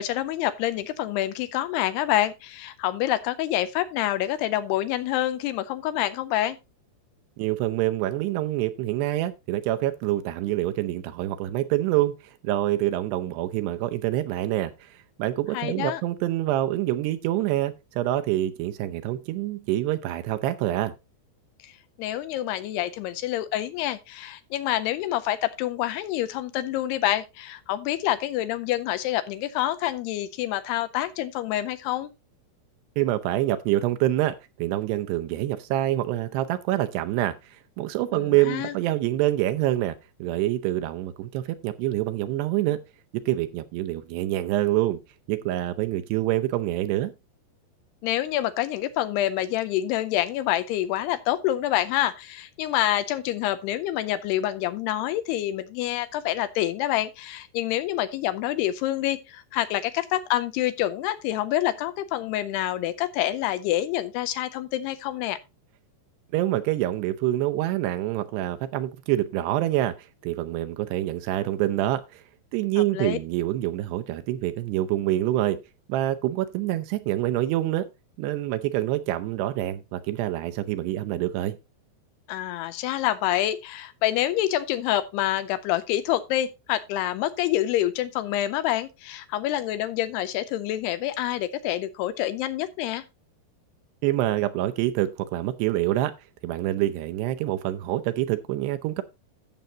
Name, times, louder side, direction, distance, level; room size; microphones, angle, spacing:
voice 1, 0.0-6.6 15.5-16.0 21.6-21.7 22.0-32.1 38.1-38.7 48.0-65.4 72.9-73.2 82.3-93.0, left 13 dB, 80° left, 2.5 m, -27 dB
voice 2, 7.4-12.2 12.4-14.9 15.2-20.9 33.0-37.4 37.8-42.9 43.1-45.0 45.3-47.1 66.3-72.2 72.5-75.6 75.9-77.9 78.2-81.6 94.0-96.1 96.4-99.0, right 14 dB, 80° right, 2.7 m, -26 dB
14.5 x 6.7 x 2.8 m
omnidirectional pair, 5.0 m